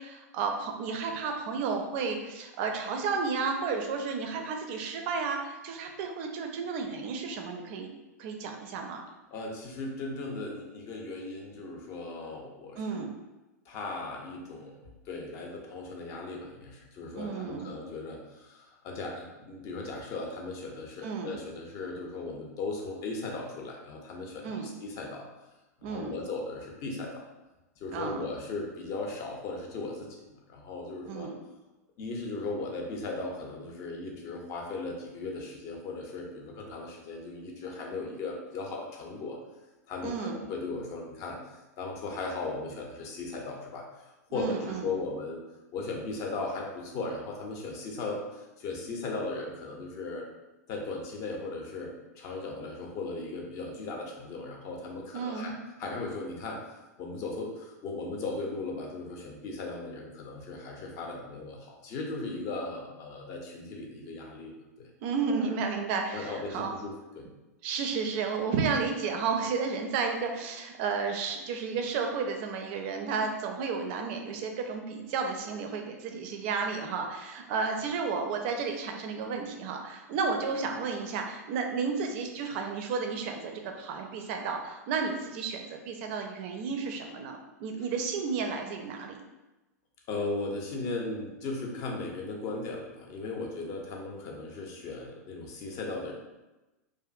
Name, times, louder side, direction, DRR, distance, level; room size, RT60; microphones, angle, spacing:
voice 1, 0.0-7.9 8.2-9.0 12.8-13.1 17.2-17.8 21.0-21.4 24.4-24.7 25.8-26.2 27.9-28.2 31.1-31.3 40.0-40.4 44.3-44.9 55.1-55.5 65.0-66.7 67.6-89.2, right 5 dB, 45° right, 4 dB, 0.4 m, -32 dB
voice 2, 9.3-13.0 13.7-25.2 25.8-27.2 27.8-30.2 30.5-31.3 32.0-39.4 39.9-41.4 41.8-43.8 44.3-45.4 45.7-50.3 50.7-64.9 65.3-65.4 66.1-67.3 90.1-96.1, left 3 dB, 35° left, 0 dB, 0.6 m, -37 dB
2.5 x 2.4 x 2.4 m, 1.1 s
figure-of-eight pair, 95°, 9 cm